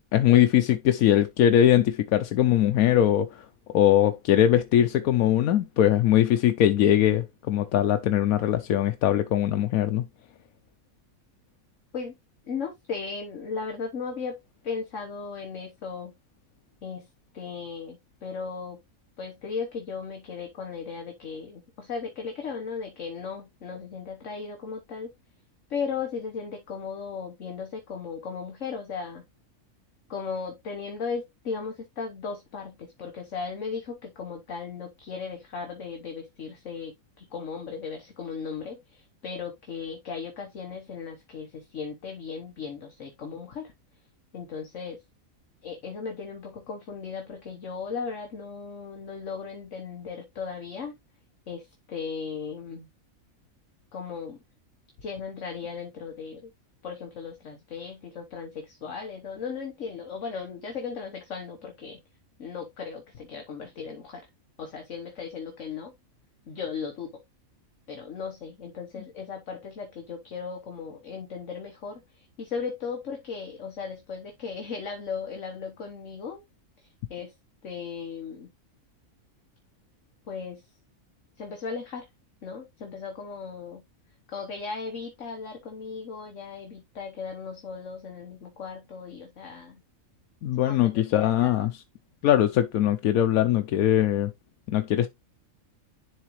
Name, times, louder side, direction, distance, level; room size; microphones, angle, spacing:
voice 1, 0.1-3.4 3.7-10.0 90.4-91.7 92.2-94.3 94.7-95.1, left 11 dB, 90° left, 1.1 m, -21 dB
voice 2, 12.5-14.4 14.6-16.1 16.8-17.1 17.3-18.8 19.2-25.1 25.7-29.2 30.1-43.7 44.3-45.0 45.6-51.0 51.5-52.9 53.9-54.4 55.0-56.5 56.8-62.0 62.4-64.2 64.6-65.9 66.5-67.1 67.9-76.4 76.8-77.3 77.6-78.5 80.3-80.6 81.4-82.1 82.4-83.8 84.3-89.8 90.6-91.5, left 5 dB, 65° left, 1.4 m, -36 dB
11.0 x 3.7 x 3.0 m
omnidirectional pair, 1.5 m